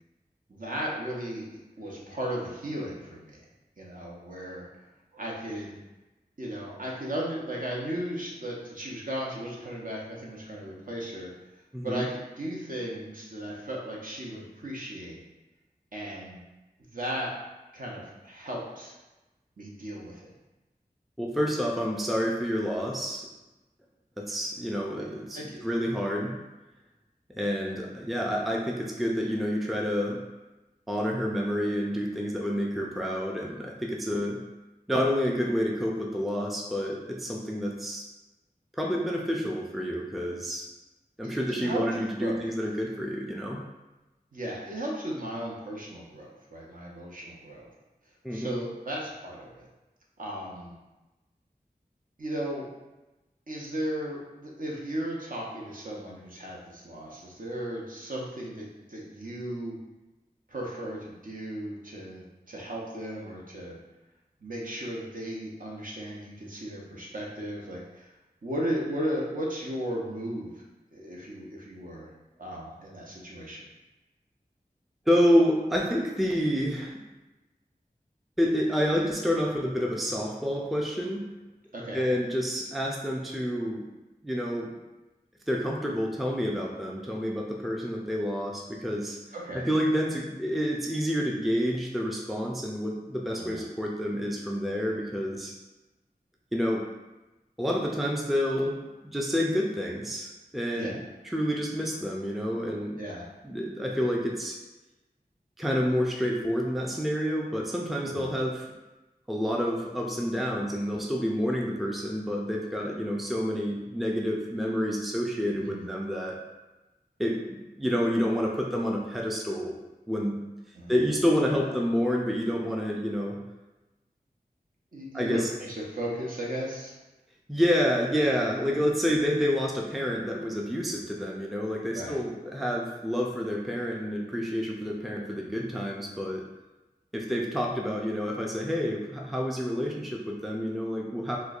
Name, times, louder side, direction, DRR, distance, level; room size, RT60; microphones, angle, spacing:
voice 1, 0.5-3.4 3.8-4.7 5.1-5.8 6.4-11.3 11.8-15.2 15.9-16.4 16.9-17.3 17.7-18.9 19.6-20.3 25.0-25.1 25.3-25.6 41.2-41.8 42.2-42.4 44.3-47.7 48.3-49.7 50.2-50.7 52.2-52.7 53.5-59.8 60.5-63.8 64.4-68.1 68.4-70.6 70.9-72.1 72.4-73.6 81.7-82.0 89.3-89.7 93.4-93.6 100.8-101.0 103.0-103.3 108.0-108.3 115.5-115.9 120.7-120.9 121.5-121.7 124.9-126.9 131.9-132.2, right 1 dB, 55° right, -3 dB, 0.8 m, -36 dB
voice 2, 11.7-12.1 21.2-23.3 24.2-26.4 27.4-30.2 30.9-34.4 34.9-38.1 38.7-40.7 41.2-43.6 48.2-48.6 75.1-77.0 78.4-81.2 81.9-83.8 84.2-84.7 85.5-89.2 89.5-95.6 96.5-96.9 97.6-101.0 101.2-103.0 103.4-104.6 105.6-108.7 109.3-116.4 117.2-119.8 120.1-120.4 120.9-123.4 125.1-125.5 127.5-136.5 137.1-141.4, equal, ahead, -1 dB, 0.4 m, -28 dB
4.4 x 2.2 x 2.4 m, 1.1 s
wide cardioid pair, 45°, 16 cm